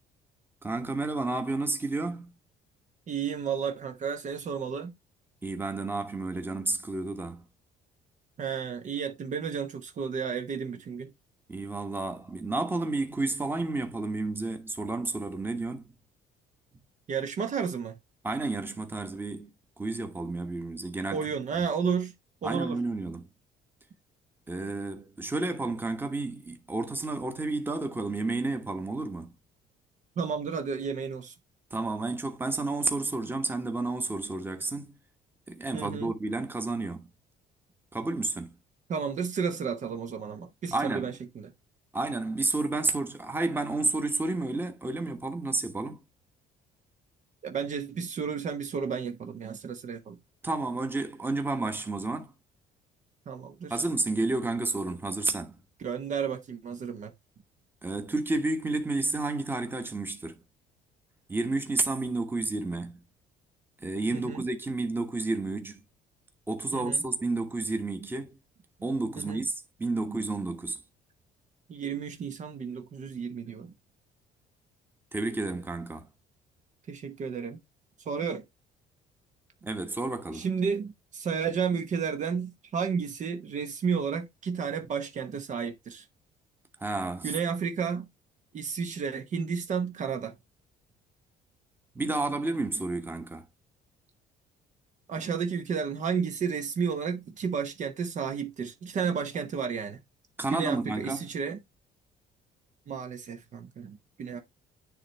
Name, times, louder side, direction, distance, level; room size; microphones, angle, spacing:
voice 1, 0.6-2.3 5.4-7.5 11.5-15.9 18.2-19.5 19.8-21.7 22.4-23.3 24.5-29.3 31.7-35.0 35.5-37.1 37.9-38.6 40.7-41.1 41.9-46.0 50.4-52.3 53.7-55.6 57.8-60.4 61.3-63.0 63.8-65.8 66.5-68.4 68.8-70.8 75.1-76.1 79.6-80.5 86.8-87.3 91.9-93.5 100.4-101.3, right 2 dB, 10° right, 1.2 m, -31 dB
voice 2, 3.1-4.9 8.4-11.1 17.1-18.0 21.1-22.1 22.4-22.8 30.2-31.3 35.7-36.1 38.9-41.5 47.4-50.2 53.3-53.7 55.8-57.1 64.1-64.4 66.7-67.0 69.2-69.4 71.7-73.7 76.9-77.6 78.0-78.4 80.3-86.0 87.2-88.1 88.5-90.3 95.1-100.0 100.5-101.6 102.9-104.4, right 6 dB, 45° right, 1.0 m, -32 dB
9.7 x 3.3 x 3.2 m
cardioid pair, 110°, 17 cm